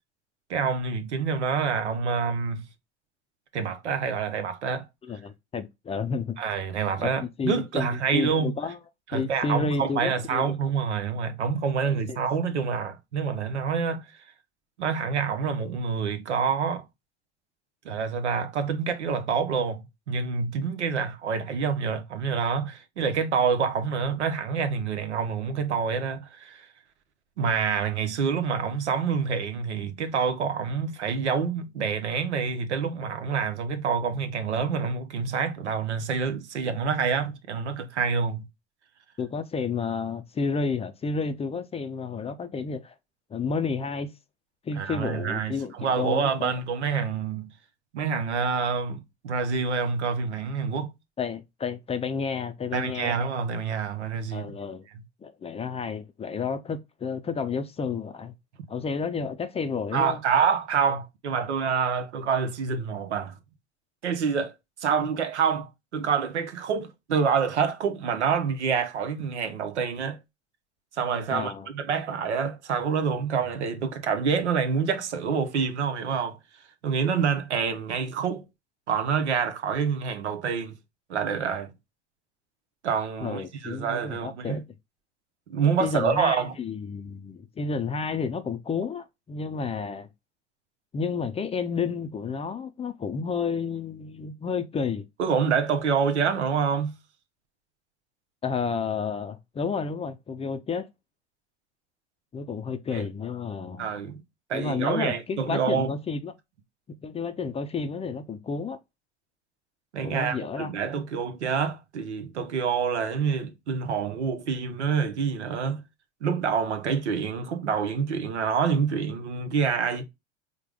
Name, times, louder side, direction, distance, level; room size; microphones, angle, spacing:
voice 1, 0.5-2.6 3.5-4.9 6.4-8.5 9.1-14.1 14.8-16.8 17.8-26.7 27.4-38.4 44.7-47.5 47.9-50.9 52.7-54.5 59.9-63.3 64.0-64.5 64.8-70.2 70.9-76.4 76.8-78.5 78.9-80.8 81.1-81.7 82.8-84.6 85.5-86.6 95.2-96.9 102.9-103.1 103.8-104.2 104.5-105.9 109.9-115.8 116.2-120.0, right 6 dB, 90° right, 0.7 m, -27 dB
voice 2, 5.0-6.4 7.0-8.8 9.1-10.5 11.8-12.2 39.2-42.9 43.3-44.1 44.6-46.5 51.2-53.2 54.3-54.9 55.2-58.3 58.7-60.2 71.3-71.7 83.2-84.6 85.8-90.1 90.9-95.0 98.4-100.9 102.3-103.9 104.5-106.3 107.0-108.8 110.0-110.7, left 5 dB, 20° left, 0.5 m, -31 dB
4.6 x 2.2 x 3.4 m
hypercardioid pair, 85°, 33 cm